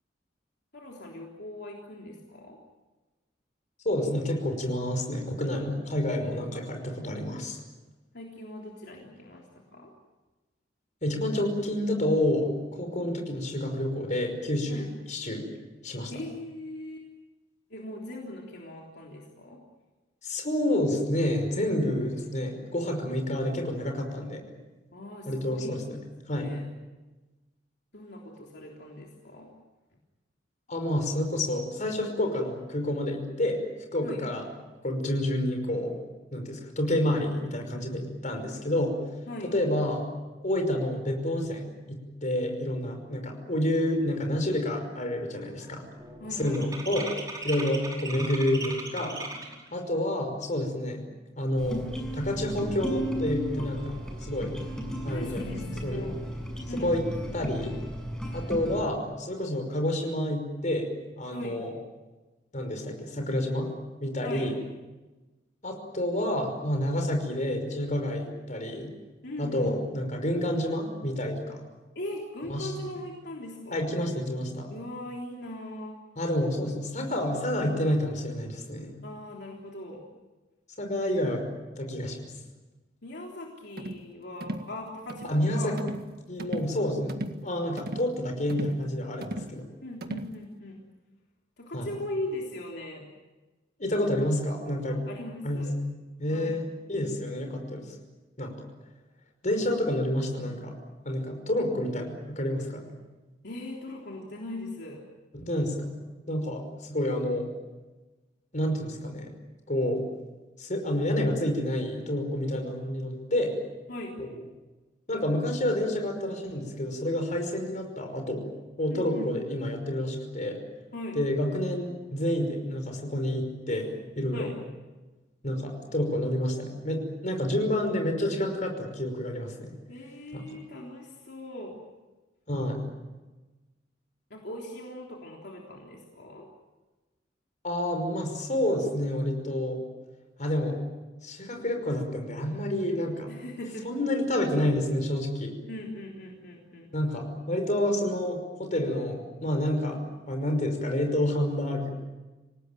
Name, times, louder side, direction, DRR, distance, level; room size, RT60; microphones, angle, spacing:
voice 1, 0.7-2.6 8.1-9.9 14.7-14.9 16.1-17.1 17.7-19.6 24.9-25.8 26.3-26.6 27.9-29.5 34.0-34.2 39.3-39.5 46.2-46.6 53.6-54.0 55.1-56.2 56.7-57.0 61.3-61.6 64.2-64.5 69.2-69.9 72.0-73.9 74.7-76.0 79.0-80.0 83.0-85.8 89.8-90.8 91.6-93.1 94.9-95.7 96.3-96.5 103.4-105.0 113.9-114.2 118.9-119.3 120.9-121.2 123.7-123.8 124.3-124.6 129.9-131.8 134.3-136.5 143.3-143.9 145.7-146.9, left 1 dB, 65° left, -1 dB, 3.6 m, -40 dB
voice 2, 3.9-7.6 11.0-15.5 15.8-16.1 20.2-24.4 25.3-26.0 26.3-26.5 30.7-33.6 33.9-34.4 34.8-35.9 36.3-39.0 39.5-40.0 40.4-45.8 46.3-47.1 47.4-49.2 49.7-51.0 51.4-53.9 54.2-54.5 55.0-56.1 56.8-57.0 57.3-57.8 58.3-60.9 61.2-61.7 62.5-63.7 64.0-64.6 65.6-68.9 69.4-71.6 72.5-72.7 73.7-74.7 76.2-79.0 80.8-81.4 81.8-82.3 85.3-85.7 86.3-89.6 91.7-91.9 93.8-95.0 95.4-95.7 96.2-98.0 98.4-98.5 99.4-100.8 101.0-102.9 105.3-105.9 106.3-107.5 108.5-109.3 109.7-110.0 110.6-113.6 114.2-114.3 115.1-118.5 118.8-120.6 121.2-123.9 124.2-124.5 125.4-129.7 130.3-130.5 132.5-132.8 137.6-139.8 140.4-140.8 141.2-143.3 143.8-145.5 146.9-150.0 150.3-151.9, left 1 dB, 45° left, 4 dB, 5.4 m, -29 dB
sound 1, 44.0-44.1 44.4-44.8 45.0-49.7, right 2 dB, 20° right, 5.2 m, -38 dB
sound 2, 51.6-58.8, equal, 5° left, 6.7 m, -34 dB
sound 3, 83.8-84.0 84.4-84.7 85.1-85.3 85.8-86.1 86.4-86.8 87.1-87.4 87.8-88.1 88.5-88.8 89.2-89.5 90.0-90.3, right 1 dB, 60° right, 1.8 m, -36 dB
27.5 x 18.5 x 9.2 m, 1.2 s
head